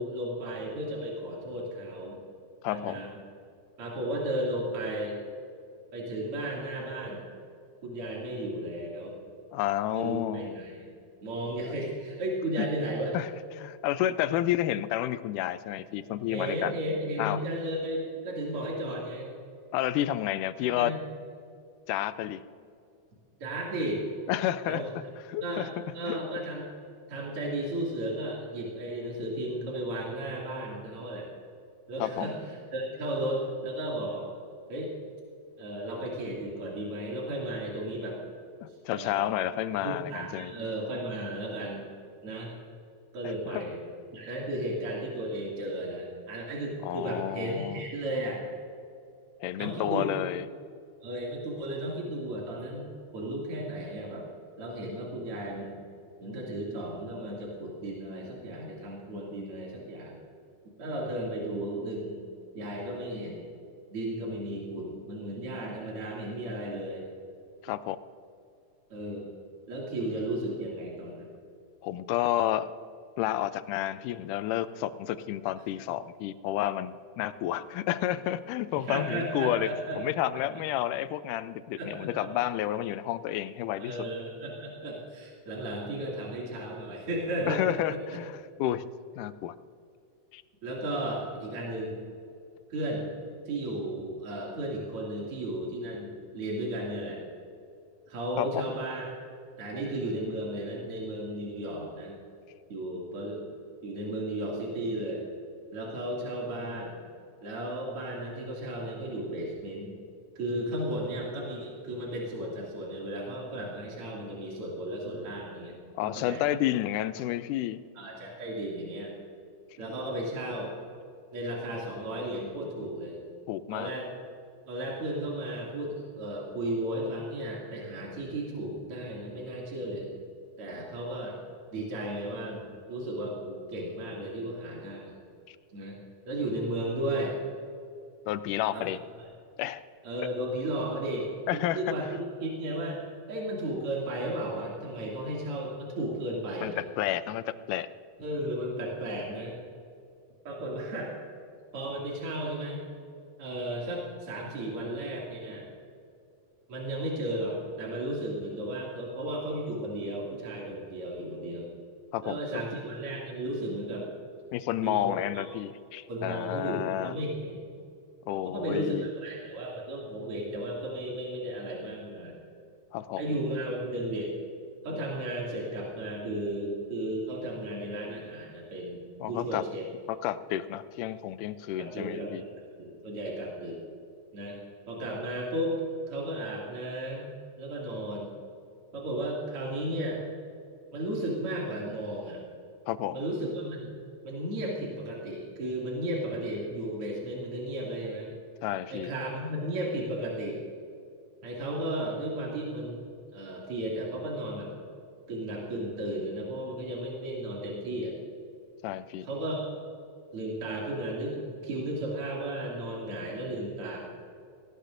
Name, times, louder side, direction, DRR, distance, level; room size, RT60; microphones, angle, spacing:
voice 1, 0.0-2.2 2.7-3.1 3.8-5.1 5.9-7.2 7.8-9.2 9.9-10.9 11.2-13.1 16.3-19.3 20.7-21.0 23.4-24.0 24.7-24.9 25.4-25.7 25.9-26.7 27.1-31.3 31.9-32.3 32.7-34.3 34.7-34.9 35.6-38.2 38.9-41.8 42.2-42.5 43.1-43.8 44.1-48.4 49.6-50.1 51.0-54.3 54.6-55.7 56.2-60.2 60.8-62.2 62.5-63.5 63.9-67.0 68.9-69.3 69.7-71.3 78.8-80.0 80.5-80.6 81.8-82.3 83.8-88.2 90.6-92.0 92.7-93.1 93.5-97.2 98.1-99.1 99.6-102.2 102.7-103.5 103.8-105.2 105.7-106.9 107.4-109.9 110.3-115.8 116.0-116.4 117.9-119.1 119.8-120.7 121.3-123.2 123.7-124.1 124.7-130.1 130.6-131.4 131.7-135.1 135.7-136.0 136.3-137.4 138.7-138.9 140.0-143.0 143.3-146.8 148.2-149.6 150.4-151.1 151.7-152.8 153.4-155.7 156.7-161.7 162.2-164.1 164.8-164.9 165.3-165.4 166.1-167.6 168.4-172.4 173.2-174.3 174.8-179.9 181.8-183.8 184.3-184.6 184.9-185.8 186.1-187.3 187.6-188.3 188.9-190.2 190.9-192.4 193.1-193.9 194.2-198.3 198.9-200.6 201.4-203.0 203.3-204.7 205.3-208.2 209.2-209.7 210.3-214.0, right 1 dB, 45° right, -3 dB, 3.1 m, -34 dB
voice 2, 2.6-3.0 9.5-10.6 11.6-11.7 12.6-12.7 13.1-16.7 17.2-17.4 19.7-20.9 21.9-22.4 24.3-24.8 25.3-25.7 26.1-26.2 32.0-32.3 38.6-40.5 43.5-43.6 46.8-47.8 49.4-50.5 67.6-68.0 71.8-72.7 73.2-79.7 80.0-84.0 87.5-88.8 89.2-89.6 90.3-90.4 98.4-98.6 116.0-117.8 123.5-123.9 135.5-135.6 138.3-139.0 139.6-139.8 141.5-141.8 146.6-147.9 162.1-162.4 164.5-167.1 168.3-169.1 172.9-173.2 179.2-179.6 180.1-182.4 192.9-193.2 198.6-199.1 208.8-209.3, left 13 dB, 90° left, 14 dB, 2.1 m, -30 dB
18.5 x 16.5 x 2.6 m, 2.4 s
omnidirectional pair, 3.6 m